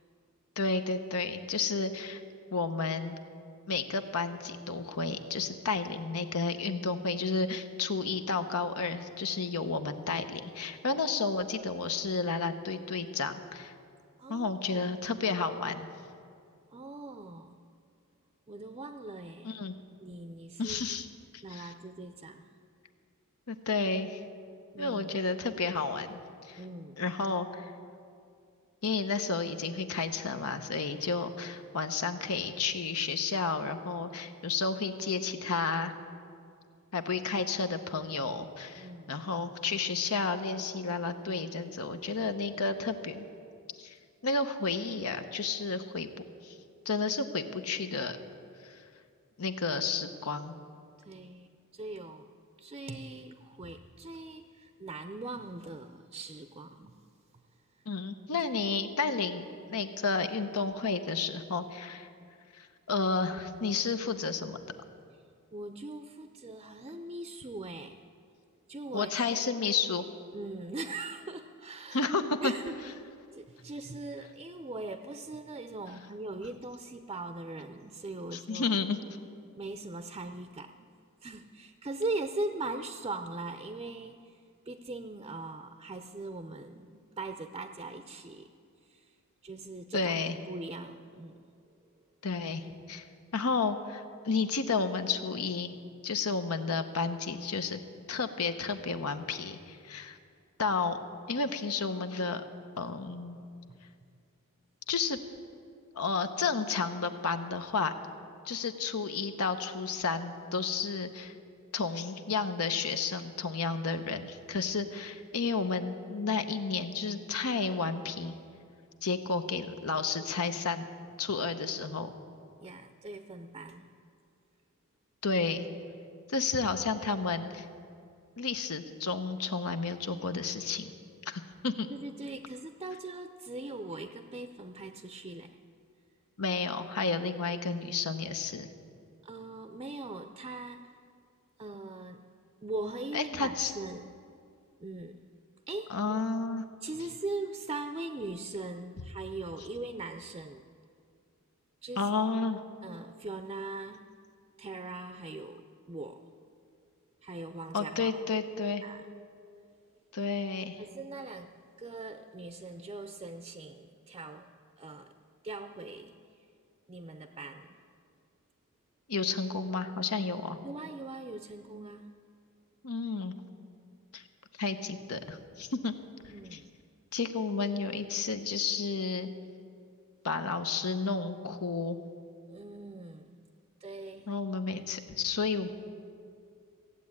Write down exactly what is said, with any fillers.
对对对，就是我们每个班级都会就是带领那个运动会，就是初一到高二就是由我们带领。然后那时候我记得我是啦啦队队长，然后我觉得特别好玩。哦，我都忘了诶，嗯，你你是啦啦队队长。对，因为我觉得特别好玩。嗯，然后因为那时候已经会开车嘛，所以就晚上可以去学校，然后有时候会接其他还不会开车的朋友，然后去学校练习啦啦队这样子。我觉得那个特别那个回忆啊，就是回不真的是回不去的那个时光。对，最有最回最难忘的时光。嗯，那你带领那个运动会的时候，呃，你是负责什么的？我就负责好像秘书诶，就我是我猜是秘书。嗯，就就是因为我也不是那种很有运动细胞的人，所以我就没什么参与感。可是也是蛮爽啦，因为毕竟呃还是我们带着大家一起，就是就感觉不对一样。嗯，对，然后你记得我们初一就是我们的班级就是特别特别顽皮，到因为平时我们的嗯就是呃正常的班的话，就是初一到初三都是同样的学生，同样的人。可是因为我们那一年就是太顽皮，结果给老师拆散。初二的时候，呀，对分班。对，这是好像他们历史中从来没有做过的事情。对对对，可是到最后只有我一个被分派出去嘞。没有，还有另外一个女生也是。呃，没有他，呃，我和一哎，位她是，男生，嗯，诶，嗯，其实是三位女生，还有一位男生，就是哦，嗯，Fiona、Tara 还有我，还有黄哦，对家豪。对对可对，是那两个女生就申请调呃调回你们的班。有成功吗？好像有哦。有啊有啊有成功啊。嗯，不太记得。嗯，结果我们有一次就是把老师弄哭，嗯，对。然后我们每次，所以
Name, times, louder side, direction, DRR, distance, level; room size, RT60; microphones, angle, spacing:
voice 1, 0.6-2.2 2.5-3.2 3.7-13.7 14.3-15.9 19.4-19.7 20.6-21.1 21.3-21.7 23.5-24.2 24.8-26.2 26.4-26.6 27.0-27.7 28.8-35.9 36.9-43.2 43.8-44.0 44.2-46.1 46.4-46.6 46.9-48.2 48.6-48.8 49.4-50.5 57.9-62.1 62.5-64.6 68.9-70.0 71.9-72.5 78.3-79.0 89.9-90.3 92.2-92.6 92.9-93.0 93.3-95.7 96.0-97.8 98.1-100.2 100.6-101.0 101.3-102.4 102.8-103.4 104.9-105.2 105.9-107.9 108.5-111.3 111.7-118.3 119.0-120.9 121.2-122.1 125.2-125.6 126.3-127.7 128.4-130.9 131.3-131.9 136.4-138.7 143.1-143.7 145.9-146.6 152.0-152.6 157.7-158.8 160.1-160.8 169.1-170.6 172.8-173.3 174.1-174.2 174.6-175.9 176.2-176.6 177.1-179.3 180.2-182.0 184.3-185.7, left 4 dB, 90° left, 9 dB, 0.9 m, -31 dB
voice 2, 14.2-14.9 16.7-17.6 18.5-19.6 20.0-20.8 21.4-22.6 24.7-25.1 26.6-27.1 38.8-39.2 51.0-57.0 57.3-57.4 62.2-62.3 65.5-68.1 68.7-69.4 70.3-72.1 72.4-72.8 73.3-78.8 79.6-80.9 81.2-89.2 89.4-91.4 103.7-103.8 120.2-120.3 122.6-123.9 131.9-135.6 139.2-141.0 141.6-142.2 142.6-144.1 144.8-145.2 145.7-146.2 146.8-150.7 151.8-152.1 152.8-154.1 154.6-156.3 157.2-158.2 158.8-159.0 160.8-164.5 164.8-165.2 165.4-166.4 166.9-167.8 170.6-172.1 176.3-176.7 182.5-183.4 183.8-184.3, right 2 dB, 25° right, 8 dB, 0.5 m, -41 dB
15.5 x 7.6 x 9.6 m, 2.3 s
head